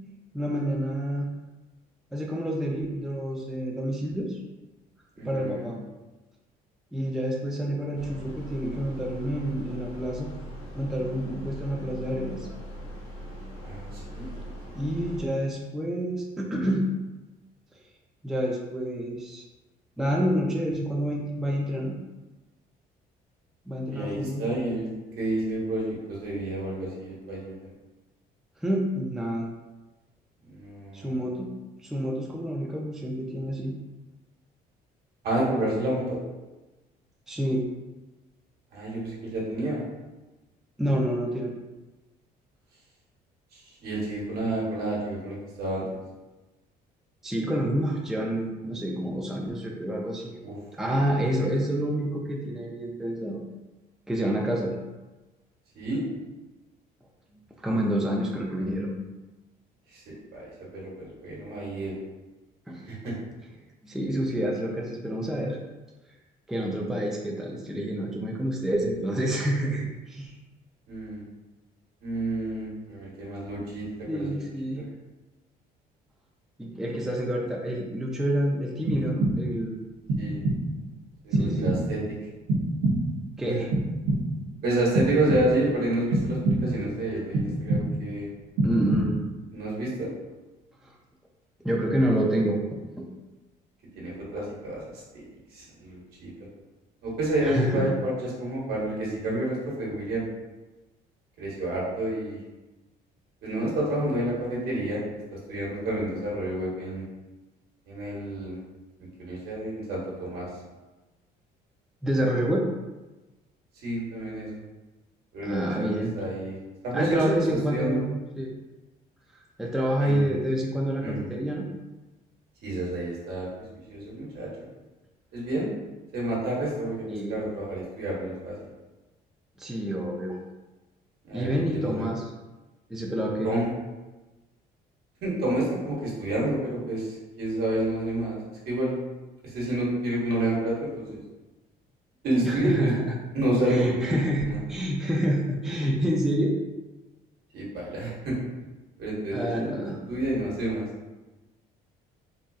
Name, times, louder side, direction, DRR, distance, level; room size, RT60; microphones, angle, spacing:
voice 1, 0.3-1.3 2.1-4.4 5.2-5.8 6.9-10.3 10.8-12.5 14.7-16.9 18.2-19.4 20.0-22.0 23.7-24.5 28.6-29.5 30.9-31.5 31.8-33.8 37.3-37.7 40.8-41.5 47.2-50.3 50.8-53.4 54.1-54.7 57.3-59.0 62.7-62.8 63.8-65.6 66.5-70.4 74.1-74.9 76.6-79.7 81.3-81.8 83.4-83.7 88.6-89.2 90.8-90.9 91.6-92.6 93.0-93.1 97.4-97.9 112.0-112.6 115.4-116.1 116.9-118.1 118.4-118.5 119.6-121.7 127.1-127.4 129.6-130.4 131.3-132.3 132.9-133.5 142.4-143.1 143.7-146.5 149.3-150.0, equal, 5° right, -2 dB, 0.4 m, -28 dB
voice 2, 5.2-5.7 13.6-14.3 23.9-24.9 25.1-27.5 30.5-31.2 35.2-36.2 38.7-39.8 43.5-45.9 50.4-50.6 50.8-51.0 51.4-51.5 55.7-56.1 59.9-62.0 62.9-63.1 70.9-71.2 72.0-73.8 74.1-74.5 80.2-80.4 81.2-82.0 83.4-83.6 84.6-88.3 89.5-90.1 93.9-95.2 95.5-96.3 97.0-100.3 101.4-102.4 103.4-107.0 107.9-108.6 109.2-110.5 113.8-114.5 115.3-116.6 116.8-117.4 117.7-118.0 120.0-120.4 121.0-121.3 122.6-123.5 123.8-124.5 125.3-125.6 126.1-128.6 131.2-132.1 133.4-133.7 135.2-138.4 138.6-139.0 139.4-141.2 142.2-142.9 143.3-144.6 147.5-148.4 149.0-149.7 150.1-150.9, right 1 dB, 65° right, -5 dB, 1.3 m, -29 dB
sound 1, 7.9-15.2, equal, 80° left, 1.3 m, -40 dB
sound 2, 78.9-79.7 80.1-80.8 81.3-82.1 82.5-83.3 83.7-84.5 84.9-85.7 86.1-86.9 87.3-88.2 88.6-89.4, right 2 dB, 85° right, 0.8 m, -26 dB
3.9 x 2.5 x 2.4 m, 1.1 s
cardioid pair, 110°, 17 cm